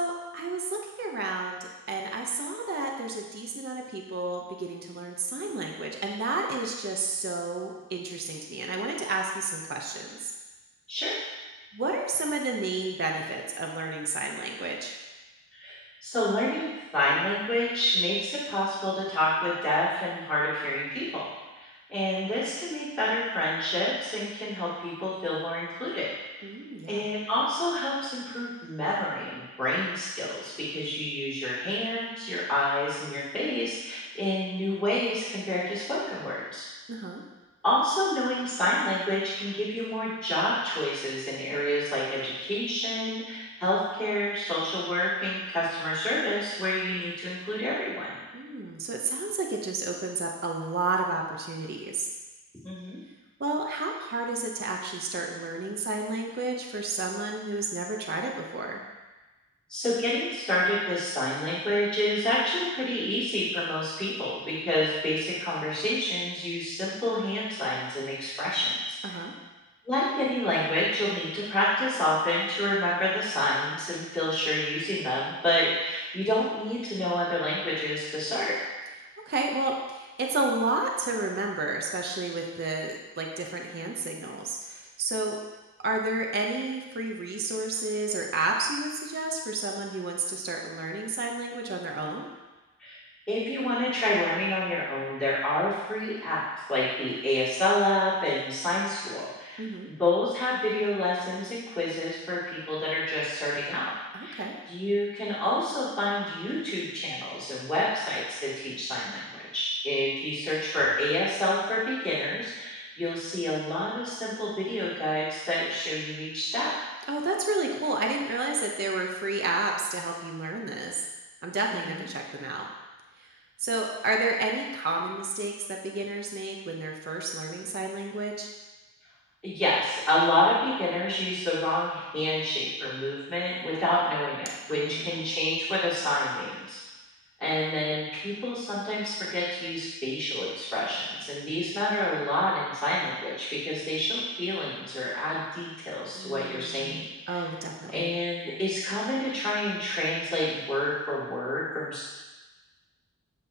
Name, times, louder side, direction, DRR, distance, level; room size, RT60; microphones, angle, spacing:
voice 1, 0.0-1.6 1.9-10.3 11.7-14.9 26.4-27.0 36.9-37.2 48.3-52.1 53.4-58.8 69.0-69.3 79.3-85.4 85.8-92.3 99.6-99.9 104.1-104.5 117.1-121.0 121.4-122.7 123.2-123.3 123.6-128.5 134.7-135.2 146.2-148.1, right 3 dB, 45° right, 1 dB, 0.6 m, -31 dB
voice 2, 10.9-11.2 15.5-21.3 21.6-26.1 26.9-36.6 37.6-48.1 52.6-53.0 59.7-69.2 69.8-78.6 92.8-93.0 93.3-103.9 104.2-116.7 121.7-122.0 129.4-136.8 137.4-147.4 147.9-152.0, left 1 dB, 5° left, -13 dB, 2.4 m, -29 dB
7.6 x 5.9 x 2.7 m, 1.1 s
head